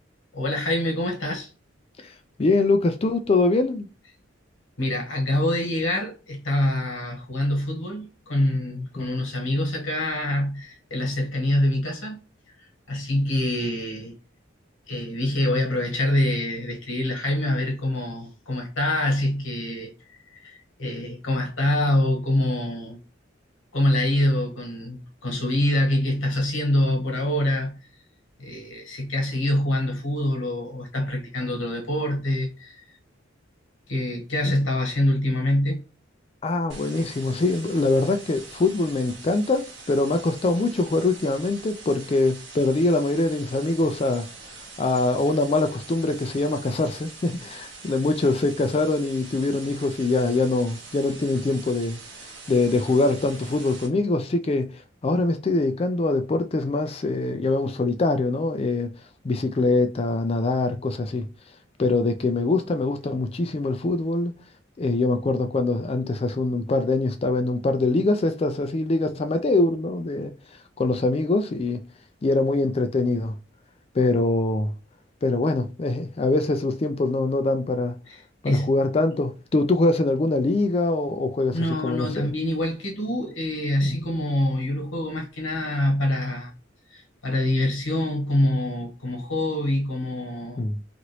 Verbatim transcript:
Hola Jaime, ¿cómo estás? Bien, Lucas, ¿tú? ¿Todo bien? Mira, acabo de llegar, estaba jugando fútbol con, con unos amigos acá en las cercanías de mi casa, así que eh, dije voy a aprovechar de, de escribirle a Jaime a ver cómo, cómo está, si es que eh, cómo ha estado, cómo, cómo le ha ido con, con su vida, qué, qué estás haciendo por ahora, eh, si es que has seguido jugando fútbol o, o estás practicando otro deporte. ¿Qué, qué has estado haciendo últimamente? Ah, buenísimo, sí. La verdad es que fútbol me encanta, pero me ha costado mucho jugar últimamente porque perdí a la mayoría de mis amigos a, a- a una mala costumbre que se llama casarse. De muchos se casaron y tuvieron hijos y ya, ya no, ya no tienen tiempo de, de- de jugar tanto fútbol conmigo, así que ahora me estoy dedicando a deportes más, eh, llamamos solitario, ¿no? Eh, bicicleta, nadar, cosas así. Pero de que me gusta, me gusta muchísimo el fútbol. Eh, yo me acuerdo cuando antes, hace un, un par de años, estaba en un par de ligas, estas así, ligas amateur, ¿no? De, con los amigos y, y era muy entretenido. Pero, pero bueno, eh, a veces los tiempos no, no dan para, para Es, jugar tanto. ¿Tú, tú juegas en alguna liga o, o juegas así no, como, no no, sé? también igual que tú, eh, así como yo lo juego más que nada para, para diversión, como, como hobby, como, Mm.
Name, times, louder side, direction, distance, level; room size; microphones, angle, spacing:
voice 1, 0.3-1.5 4.8-12.2 12.9-14.1 14.9-19.9 20.4-23.0 23.7-27.8 28.4-32.8 33.9-35.8 78.4-78.7 81.5-86.5 86.9-90.6, left 1 dB, 80° left, 1.2 m, -25 dB
voice 2, 2.4-3.9 9.0-9.4 34.5-34.6 36.4-44.3 44.8-52.0 52.5-54.7 55.0-58.9 59.2-61.3 61.8-64.3 64.8-70.3 70.8-71.8 72.2-73.3 73.9-74.7 75.2-77.9 78.4-82.3 83.8-84.0 90.6-90.8, left 2 dB, 30° left, 0.3 m, -23 dB
sound 1, 36.7-53.9, right 3 dB, 75° right, 1.0 m, -44 dB
3.0 x 2.6 x 2.9 m
head